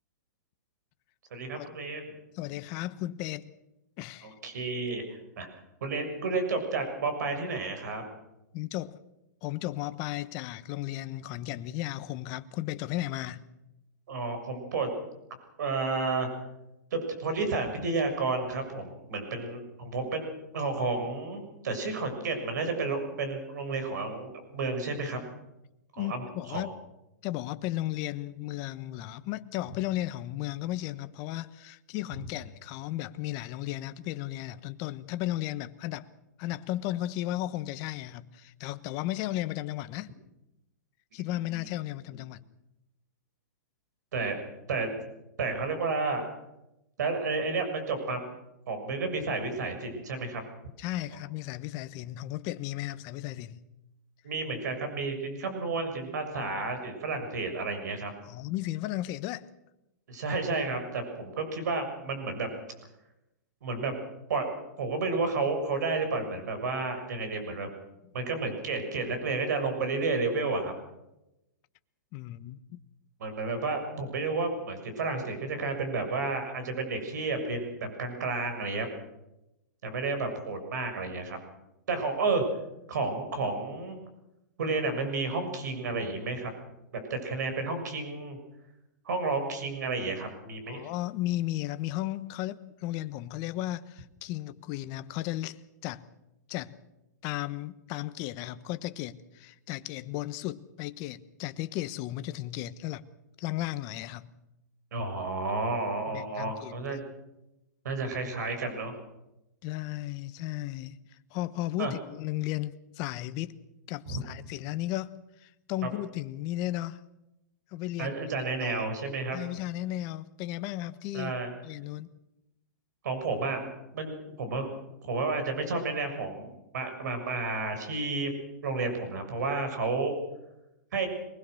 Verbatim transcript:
สวัสดีครับคุณเลนสวัสดีครับคุณเป็ดโอเคนะคุณเลนคุณเลนจบจากมปลายที่ไหนอะครับผมจบผมจบมปลายจากโรงเรียนขอนแก่นวิทยาคมครับคุณเป็ดจบที่ไหนมาอ๋อผมปลดเอ่อจบโพธิสารพิทยากรครับผมเหมือนเป็นของผมเป็นของของแต่ชื่อขอนแก่นมันน่าจะเป็นโรงเป็นโรงเรียนของเมืองใช่ไหมครับขออืมงอำจะบอกว่าของจะบอกว่าเป็นโรงเรียนเมืองเหรอไม่จะบอกเป็นโรงเรียนของเมืองก็ไม่เชิงครับเพราะว่าที่ขอนแก่นเขาแบบมีหลายโรงเรียนนะครับที่เป็นโรงเรียนอันดับต้นๆถ้าเป็นโรงเรียนแบบอันดับอันดับต้นๆเขาคิดว่าก็คงจะใช่อะครับแต่แต่ว่าไม่ใช่โรงเรียนประจำจังหวัดนะคิดว่าไม่น่าใช่โรงเรียนประจำจังหวัด แต่แต่แต่เขาเรียกว่าแต่ไอ้ไอ้เนี้ยมันจบมาของมันก็มีสายวิสัยศิลป์ใช่ไหมครับ ใช่ครับมีสายวิสัยศิลป์ของคุณเป็ดมีไหมครับสายวิสัยศิลป์มีเหมือนกันครับมีศิลป์คำนวณศิลป์ภาษาศิลป์ฝรั่งเศสอะไรอย่างเงี้ยครับอ๋อมีศิลป์ฝรั่งเศสด้วยใช่ใช่ครับแต่ผมก็คิดว่ามันเหมือนแบบเหมือนแบบปล่อยผมก็ไม่รู้ว่าเขาเขาได้หรือเปล่าเหมือนแบบว่ายังไงเนี่ยเหมือนแบบมันก็เหมือนเกรดเกรดนักเรียนก็จะลงไปเรื่อยๆเลเวลอะครับอืมเหมือนเหมือนแบบว่าผมไม่รู้ว่าเหมือนศิลป์ฝรั่งเศสก็จะกลายเป็นแบบว่าอาจจะเป็นเด็กที่แบบเรียนแบบกลางๆอะไรเงี้ยแต่ไม่ได้แบบโหดมากอะไรเงี้ยครับแต่ของเออของของคุณเรียนเนี่ยมันมีห้องคิงอะไรอย่างงี้ไหมครับแบบจัดคะแนนเป็นห้องคิงห้องรองคิงอะไรอย่างเงี้ยครับมีไหม อ๋อมีมีครับมีห้องเขาโรงเรียนผมเขาเรียกว่า King กับ Queen นะครับเขาจะจัดจัดตามตามเกรดนะครับก็จะเกรดจากเกรดบนสุดไปเกรดจากที่เกรดสูงมาจนถึงเกรดระดับล่างๆหน่อยอะครับอ๋อแบ่งตามเกรดไปน่าเลยน่าจะคล้ายๆกันเนาะใช่ใช่พอพอพูดถึงอ่ะโรงเรียนสายวิทย์กับสายศิลป์แล้วนี่ก็ต้องครับพูดถึงนี่แน่เนาะเขาไปเรียนอาอาจารย์ในแนศิลป์ต่อวใช่ไหมครับใช่วิชาแนแนวเป็นไงบ้างครับที่ใช่เรียนนู้นของผมอ่ะมันผมว่าผมว่าอาจจะไม่ชอบในแนวของมามามาที่โรงเรียนผมนะเพราะว่าเขาให้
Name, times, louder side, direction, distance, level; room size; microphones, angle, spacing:
voice 1, 1.3-2.2 4.2-5.0 5.4-5.5 5.8-8.0 14.1-14.9 15.6-16.3 16.9-20.2 20.5-25.2 26.0-26.7 41.5-41.6 44.1-44.4 44.7-44.9 45.4-46.3 47.0-48.2 48.7-50.4 54.2-58.1 60.1-62.5 63.6-63.9 64.3-67.7 68.1-70.7 73.2-78.9 79.8-81.4 81.9-82.4 82.9-84.0 84.6-86.5 87.1-88.4 89.0-90.8 104.9-107.0 107.8-109.0 111.8-111.9 114.1-114.2 118.0-119.4 121.1-121.5 123.0-124.7 125.1-128.4 128.6-130.2 130.9-131.1, right 3 dB, 70° right, 6.7 m, -31 dB
voice 2, 2.3-3.5 4.0-4.3 8.5-9.0 9.4-13.4 26.0-26.7 27.2-36.1 36.4-40.1 41.1-42.4 50.8-53.6 58.2-59.5 72.1-72.8 90.7-96.0 96.5-96.7 97.2-103.0 103.4-104.3 106.1-106.9 109.6-111.0 111.3-113.6 113.9-117.0 117.7-118.1 118.6-118.8 119.3-121.3 121.6-122.1, left 15 dB, 35° left, 1.1 m, -35 dB
23.5 x 20.5 x 6.6 m
hypercardioid pair, 140°, 10 cm